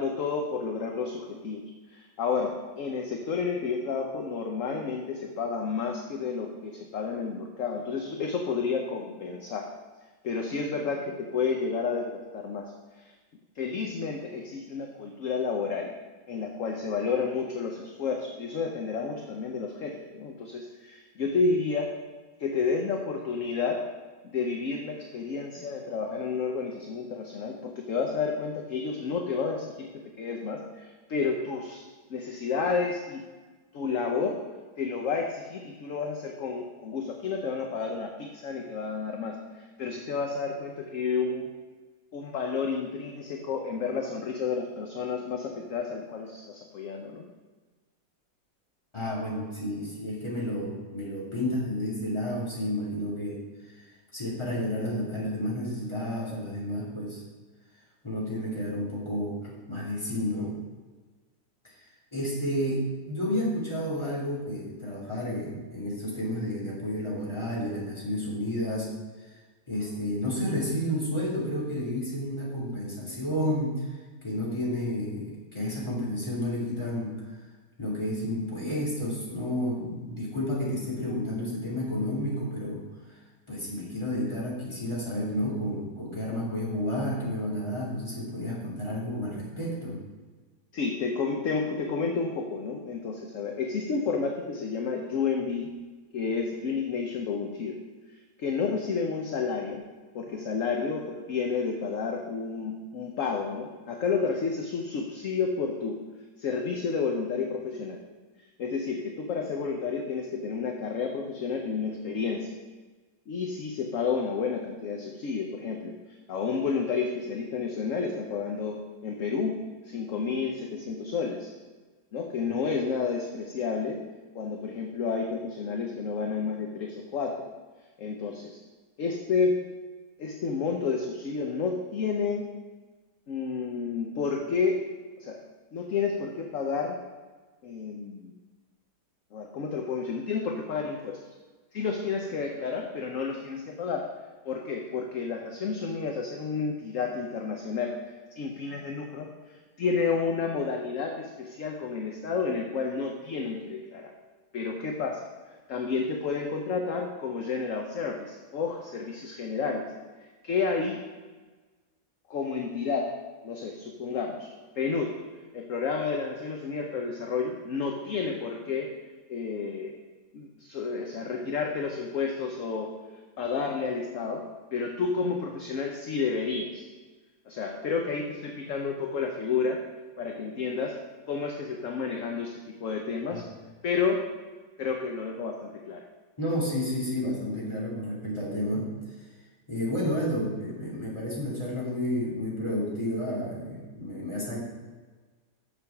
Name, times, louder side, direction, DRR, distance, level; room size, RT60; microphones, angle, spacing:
voice 1, 0.0-9.7 10.2-13.1 13.6-16.0 16.3-21.9 22.4-23.9 24.3-31.8 32.1-33.3 33.7-34.4 34.8-41.5 42.1-47.3 90.7-95.8 96.1-97.8 98.4-99.9 100.1-108.1 108.6-112.6 113.3-121.5 122.1-124.1 124.3-127.5 128.0-128.6 129.0-129.7 130.2-132.5 133.3-134.9 135.2-135.4 135.7-137.0 137.6-138.3 139.3-141.2 141.7-144.1 144.4-154.1 154.5-159.9 160.2-161.0 162.3-163.2 163.4-164.5 164.8-165.2 165.5-168.9 169.3-170.0 170.3-172.9 173.4-176.9 177.5-179.8 180.2-181.0 181.3-183.5 183.8-184.3 184.8-186.0, left 5 dB, 60° left, 2 dB, 1.0 m, -31 dB
voice 2, 48.9-53.4 53.7-53.9 54.1-57.2 58.0-60.6 62.1-68.9 69.7-73.9 74.2-77.1 77.8-83.2 83.5-90.0 183.3-183.4 186.4-188.9 189.7-194.6, left 1 dB, 15° left, -7 dB, 2.7 m, -31 dB
6.9 x 6.8 x 5.8 m, 1.3 s
omnidirectional pair, 1.8 m